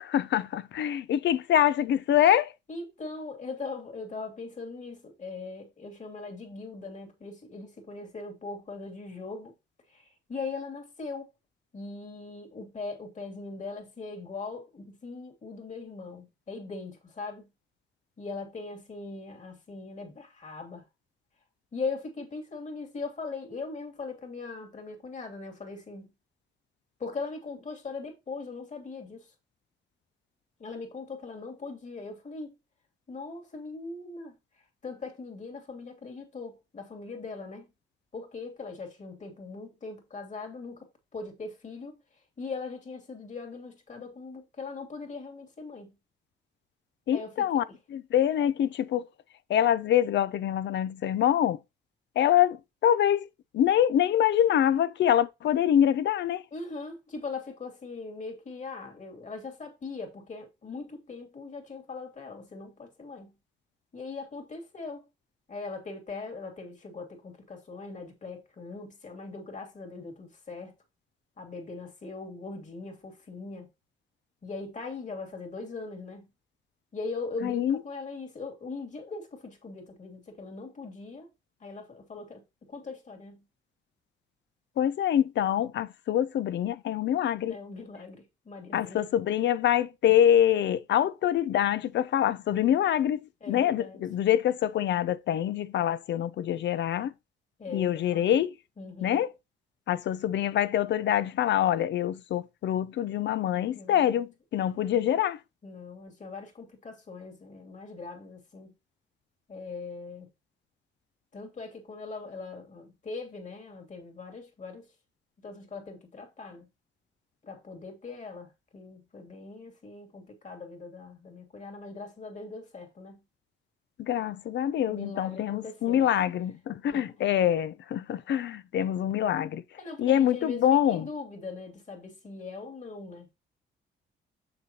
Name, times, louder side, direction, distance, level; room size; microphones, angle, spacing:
voice 1, 0.0-2.5 47.1-47.6 47.9-49.1 49.5-51.6 52.2-53.3 53.5-56.4 77.4-77.8 84.8-87.6 88.7-93.2 93.5-97.1 97.7-98.5 99.0-99.3 99.9-105.4 124.0-129.6 130.0-131.1, left 10 dB, 65° left, 0.6 m, -25 dB
voice 2, 2.7-9.5 9.9-11.3 11.7-17.5 18.2-20.8 21.7-26.1 27.0-29.3 30.6-32.5 33.1-34.4 34.8-37.7 38.1-42.0 42.4-45.9 47.1-47.5 56.5-63.3 63.9-65.0 65.5-70.7 71.4-73.7 74.4-76.3 76.9-81.3 81.6-83.4 87.4-89.1 90.0-90.1 93.4-94.0 97.6-98.3 98.8-99.2 103.5-104.2 104.6-104.8 105.6-108.7 109.5-110.3 111.3-114.9 115.4-116.7 117.4-123.2 124.8-126.1 126.9-127.0 129.8-133.3, left 4 dB, 40° left, 2.8 m, -40 dB
6.9 x 6.7 x 2.9 m
cardioid pair, 90°, 20 cm